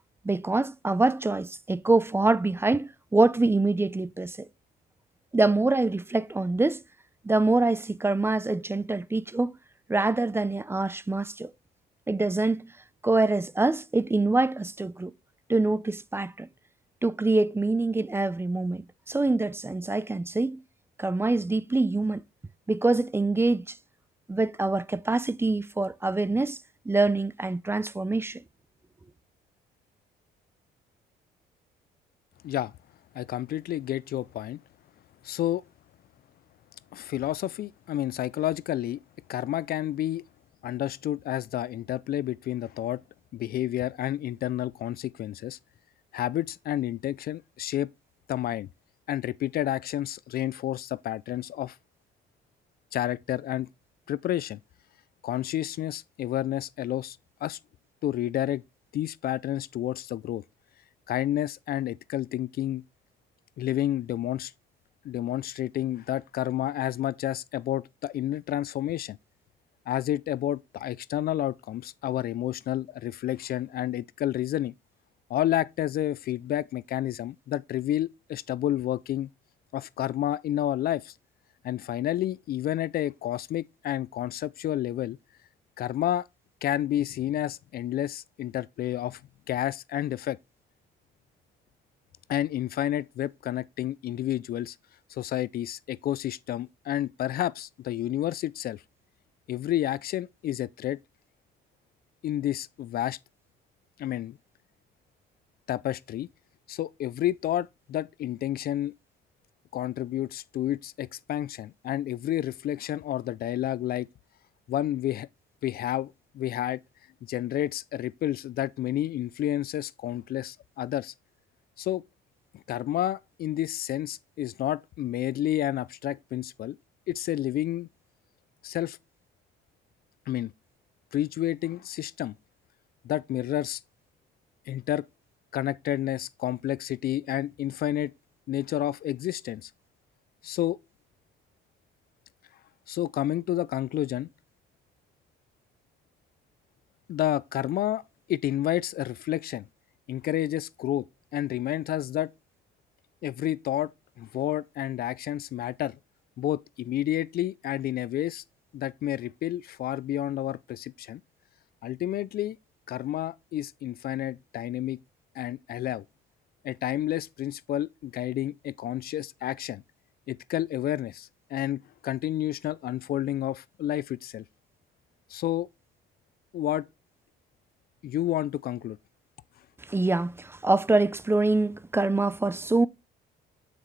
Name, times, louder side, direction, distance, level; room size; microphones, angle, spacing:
voice 1, 0.2-4.5 5.3-6.8 7.2-9.5 9.9-11.5 12.1-12.7 13.0-15.1 15.5-16.5 17.0-20.6 21.0-22.2 22.7-23.8 24.3-26.6 26.9-28.4 179.8-182.9, right 2 dB, 15° right, 0.5 m, -25 dB
voice 2, 33.1-34.6 35.2-35.6 36.9-39.0 39.3-40.2 40.6-43.0 43.3-45.6 46.1-47.9 48.3-48.7 49.1-51.8 52.9-53.7 54.1-54.6 55.2-57.6 58.0-58.6 58.9-60.4 61.1-62.8 63.6-64.5 65.0-69.2 69.9-74.7 75.3-79.3 79.7-81.1 81.6-85.2 85.8-86.3 86.6-89.2 89.5-90.4 92.3-94.8 95.1-98.8 99.5-101.0 102.2-103.2 104.0-104.4 105.7-106.3 106.7-108.9 109.7-114.1 114.7-115.3 115.6-116.8 117.3-121.1 121.8-122.0 122.5-126.8 127.1-127.9 128.6-129.0 130.3-130.5 131.1-132.3 133.0-133.8 134.7-135.0 135.5-138.1 138.5-139.7 140.4-140.8 142.9-144.3 147.1-148.0 148.3-149.6 150.1-151.0 151.3-152.3 153.2-153.9 154.2-156.0 156.4-158.4 158.7-161.2 161.8-162.6 162.9-165.0 165.4-166.0 166.6-169.8 170.3-174.4 175.3-175.7 176.5-176.9 178.0-179.0, left 12 dB, 55° left, 0.4 m, -30 dB
9.9 x 6.0 x 3.2 m
cardioid pair, 100°, 19 cm